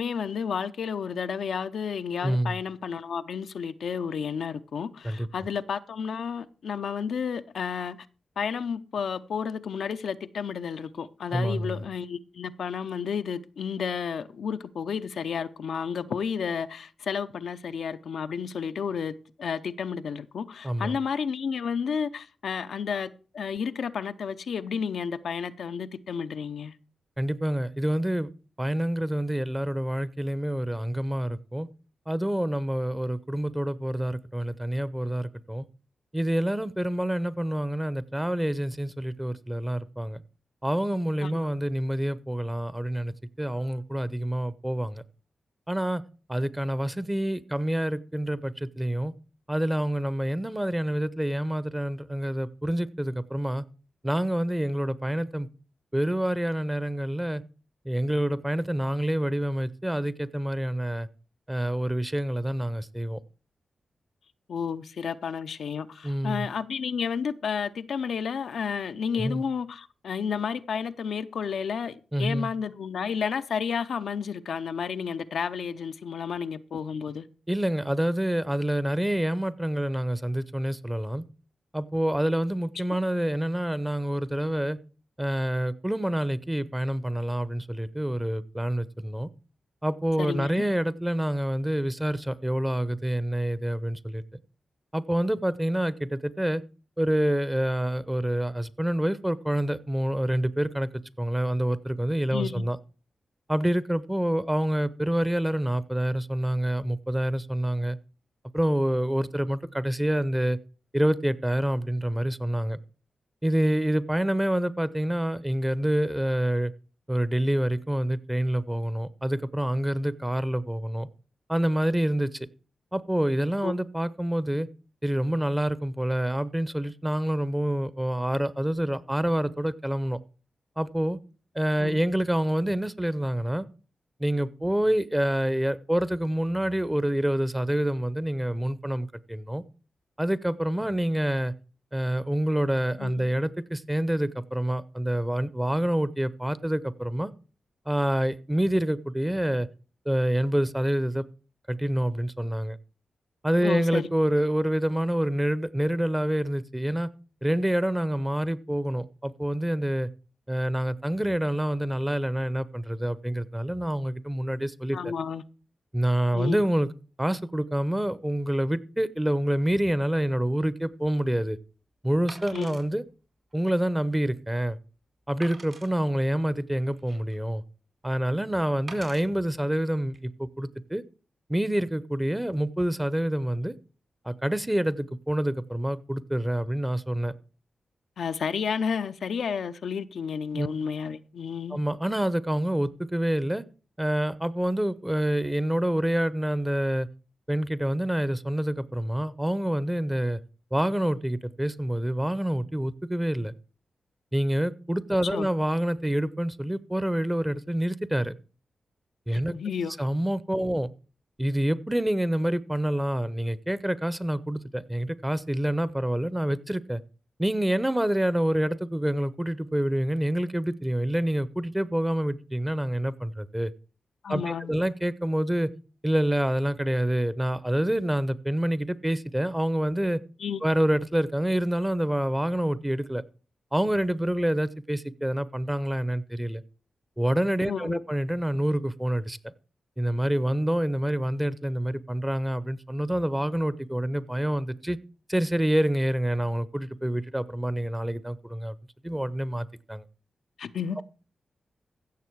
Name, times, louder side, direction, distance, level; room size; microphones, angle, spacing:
voice 1, 0.0-8.0 8.4-26.7 41.2-41.4 64.5-77.2 90.2-90.6 102.3-102.6 123.6-123.7 131.8-132.0 143.0-143.3 153.6-154.1 164.9-165.4 166.3-166.6 172.5-172.7 188.2-191.8 205.3-205.5 209.5-209.9 224.2-224.8 230.4-230.6 237.7-238.0 250.6-251.0, left 6 dB, 80° left, 0.6 m, -31 dB
voice 2, 2.2-2.6 5.0-5.3 11.3-11.8 20.6-21.0 27.2-28.3 28.6-31.7 32.1-35.6 36.1-40.2 40.6-45.0 45.7-46.0 46.3-49.1 49.5-53.6 54.0-55.5 55.9-57.4 57.8-61.1 61.5-63.2 66.0-66.5 69.2-69.4 72.1-72.5 77.5-81.2 81.7-84.8 85.2-89.3 89.8-94.2 94.9-96.6 97.0-100.9 101.2-102.8 103.5-108.0 108.5-110.6 110.9-112.8 113.4-116.7 117.1-121.1 121.5-122.5 122.9-124.7 125.0-130.2 130.8-131.2 131.5-133.7 134.2-139.6 140.2-141.5 141.9-147.3 147.9-149.7 150.1-151.2 151.7-152.8 153.4-157.1 157.4-160.1 160.5-165.1 165.9-166.9 167.2-171.6 172.0-173.0 173.5-174.8 175.3-177.6 178.0-181.0 181.5-183.7 184.2-187.3 190.5-190.7 191.7-193.6 194.0-197.1 197.5-200.4 200.7-203.5 204.3-208.3 209.3-209.5 210.0-210.9 211.4-217.0 217.4-223.7 224.3-225.7 226.0-230.2 230.6-233.2 233.7-236.6 237.2-239.4 240.0-245.0 245.3-248.8 249.0-250.0 251.0-251.1, right 1 dB, 10° right, 0.9 m, -27 dB
Wood, 170.8-170.9 172.3-172.9 173.5-173.6 174.1-174.2 175.4-175.9 176.7-177.5 178.9-179.2 180.0-180.2, right 3 dB, 50° right, 4.5 m, -44 dB
15.5 x 6.6 x 4.7 m
cardioid pair, 45°, 0 cm